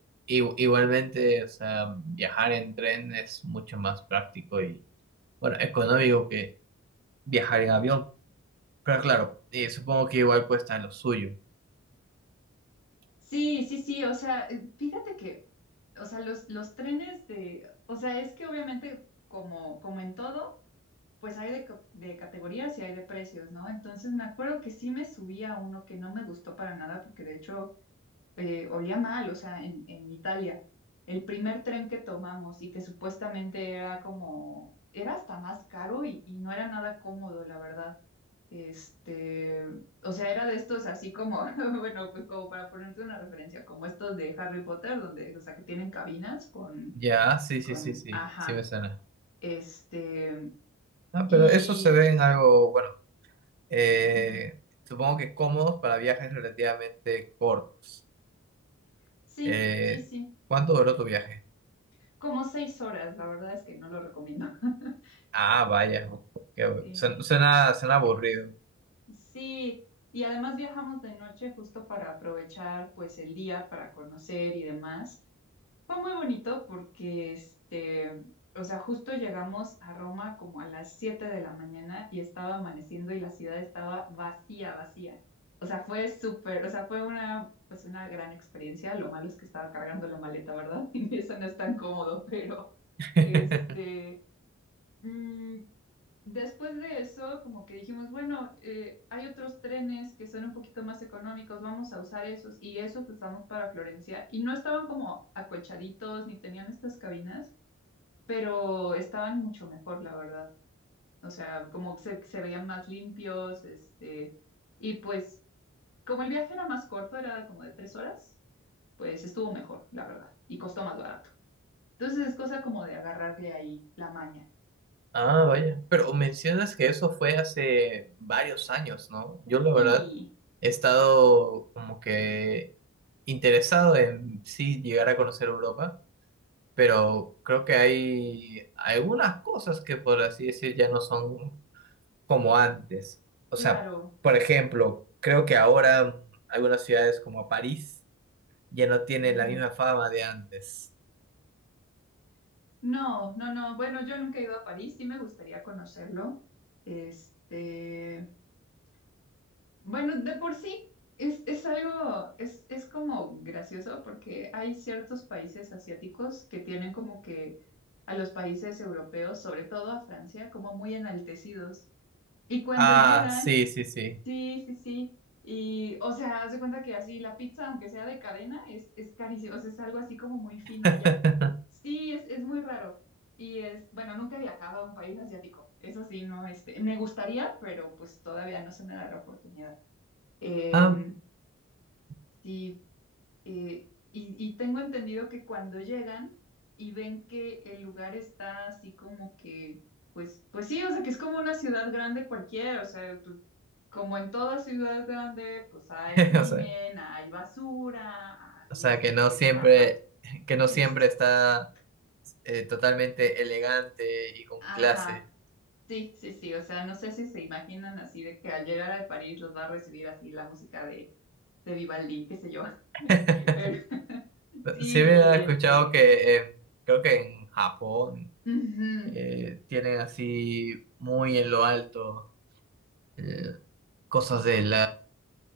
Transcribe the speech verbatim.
I- igualmente, o sea, viajar en tren es mucho más práctico y, bueno, económico que viajar en avión. Pero claro, eh, supongo que igual cuesta lo suyo. Sí, sí, sí, o sea, eh, fíjate que, o sea, los, los trenes de, o sea, es que obviamente como, como en todo, pues hay de, co- de categorías y hay de precios, ¿no? Entonces me acuerdo que sí me subí a uno que no me gustó para nada, porque de hecho eh, olía mal, o sea, en, en Italia. El primer tren que tomamos y que supuestamente era como, era hasta más caro y, y no era nada cómodo, la verdad. Este, o sea, era de estos así como, bueno, pues como para ponerte una referencia, como estos de Harry Potter, donde, o sea, que tienen cabinas con, Ya, sí, sí, sí, con, sí, sí me ajá, suena. este, Ah, pero eso se y ve en algo, bueno, ujú. eh, supongo que cómodos para viajes relativamente cortos. Sí, sí, Eh, sí. ¿Cuánto duró tu viaje? Como seis horas, la verdad es que no lo recomiendo. Ah, vaya, que suena, Sí. suena suena aburrido. Sí, y además viajamos de noche justo para aprovechar pues el día para conocer y demás. Fue muy bonito porque este, o sea, justo llegamos a Roma como a las siete de la mañana y estaba amaneciendo y la ciudad estaba vacía, vacía. O sea, fue súper, o sea, fue una pues una gran experiencia. Lo malo es que estaba cargando la maleta, ¿verdad? Y eso no es tan cómodo, pero este Mm, después de eso, como que dijimos, bueno, eh, hay otros trenes que son un poquito más económicos, vamos a usar esos y esos usamos para Florencia y no estaban como acolchaditos ni tenían estas cabinas, pero estaban mucho mejor, la verdad. O sea, como que se, se veían más limpios, este, y pues como el viaje era más corto, era como de tres horas, pues estuvo mejor, la verdad, y costó más barato. Entonces es cosa como de agarrarle ahí la maña. Ah, vaya. Pero mencionas que eso fue hace varios años, ¿no? Yo la verdad Sí. he estado como que interesado en sí llegar a conocer Europa, pero creo que hay algunas cosas que por así decir ya no son como antes. O sea, Claro, por ejemplo, creo que ahora algunas ciudades como París ya no tienen la misma ujú. fama de antes. No, no, no. Bueno, yo nunca he ido a París, sí me gustaría conocerlo. Este, bueno, de por sí es, es algo, es, es como gracioso porque hay ciertos países asiáticos que tienen como que a los países europeos, sobre todo a Francia, como muy enaltecidos. Y cuando Ah, llegan, sí, sí, sí. sí, sí, sí. Y, o sea, haz de cuenta que así la pizza, aunque sea de cadena, es, es carísimo. O sea, es algo así como muy fino allá. Sí, es, es muy raro. Y es, bueno, nunca he viajado a un país asiático. Eso sí, no, este, me gustaría, pero pues todavía no se me da la oportunidad. Ah, Em, sí, eh, y, y tengo entendido que cuando llegan y ven que el lugar está así como que, pues, pues sí, o sea, que es como una ciudad grande cualquiera, o sea, tú- como en toda ciudad grande, pues hay o sea, crimen, hay basura, o hay sea que no este, trampas. siempre, que no siempre Es, está eh, totalmente elegante y con clase. ajá, sí, sí, sí, o sea, no sé si se imaginan así de que al llegar a París los va a recibir así la música de, de Vivaldi, qué sé yo. Pero, Sí sí, y había escuchado este, que eh, creo que en Japón ujú, eh, tienen así muy en lo alto eh, cosas de la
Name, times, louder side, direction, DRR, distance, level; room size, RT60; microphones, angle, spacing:
voice 1, 0.3-4.2 4.5-4.8 5.4-6.5 7.3-8.0 8.9-11.3 47.0-48.2 48.5-48.9 51.1-52.9 53.7-54.5 54.9-57.6 57.9-58.0 59.5-60.0 60.5-61.4 65.3-66.2 66.6-68.5 93.0-93.7 125.1-130.0 130.6-132.6 133.3-135.9 136.8-141.5 142.3-143.1 143.5-143.8 144.2-144.9 145.2-146.1 146.5-147.8 148.7-150.4 172.8-174.2 180.8-181.5 190.7-191.0 206.2-206.7 208.7-209.9 210.2-211.6 212.5-215.2 223.1-223.6 224.7-226.5 226.9-228.3 229.1-232.2 233.2-233.5 234.1-234.9, right 5 dB, 45° right, 12 dB, 0.4 m, -24 dB
voice 2, 13.3-15.4 15.9-19.0 19.3-20.5 21.2-27.7 28.4-30.6 31.1-37.9 38.5-46.9 47.7-48.6 49.4-50.5 51.3-52.0 54.1-54.4 59.3-59.5 59.9-60.3 62.2-65.2 66.8-67.2 69.3-69.8 70.1-75.1 75.9-77.4 77.7-85.2 85.6-87.5 87.8-92.6 93.2-93.5 93.7-94.1 95.0-95.6 96.3-107.4 108.3-110.5 111.2-114.3 114.8-115.3 116.1-118.1 119.0-121.2 122.0-124.4 129.8-130.2 143.6-144.1 149.2-149.6 152.8-156.3 156.9-157.2 157.5-158.3 159.8-160.8 161.2-167.5 168.1-171.8 172.5-173.5 174.3-175.1 175.4-181.1 181.8-182.9 183.4-185.4 185.8-189.7 190.4-191.1 192.4-192.7 193.5-193.8 194.1-196.3 196.8-199.8 200.1-203.4 203.9-209.8 210.7-210.8 214.6-215.2 215.9-221.0 221.7-222.7 223.0-223.1 223.6-224.2 224.5-226.0 228.4-229.2, left 2 dB, 75° left, 1 dB, 1.2 m, -36 dB
5.0 x 4.5 x 2.3 m, 0.37 s
head